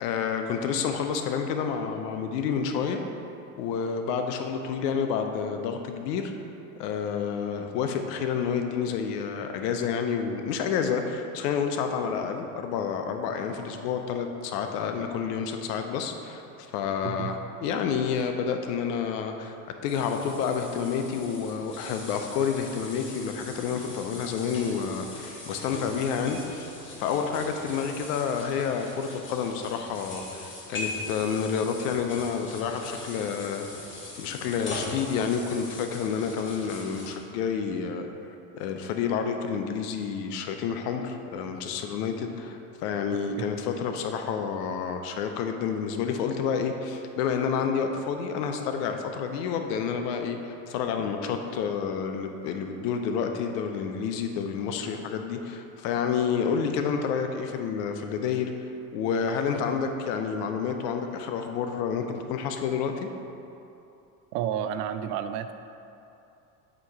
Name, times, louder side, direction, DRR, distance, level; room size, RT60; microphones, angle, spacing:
voice 1, 0.0-3.0 3.6-6.3 6.8-16.4 16.7-19.6 19.8-26.7 27.0-33.7 34.2-38.1 38.5-58.5 58.9-63.1, left 6 dB, 85° left, 5 dB, 0.7 m, -29 dB
voice 2, 17.0-17.3 43.4-43.5 64.3-65.5, right 9 dB, 80° right, 10 dB, 0.5 m, -30 dB
sound 1, 19.9-37.2, left 2 dB, 25° left, 1.3 m, -41 dB
7.5 x 3.0 x 4.7 m, 2.8 s
supercardioid pair, 115°, 47 cm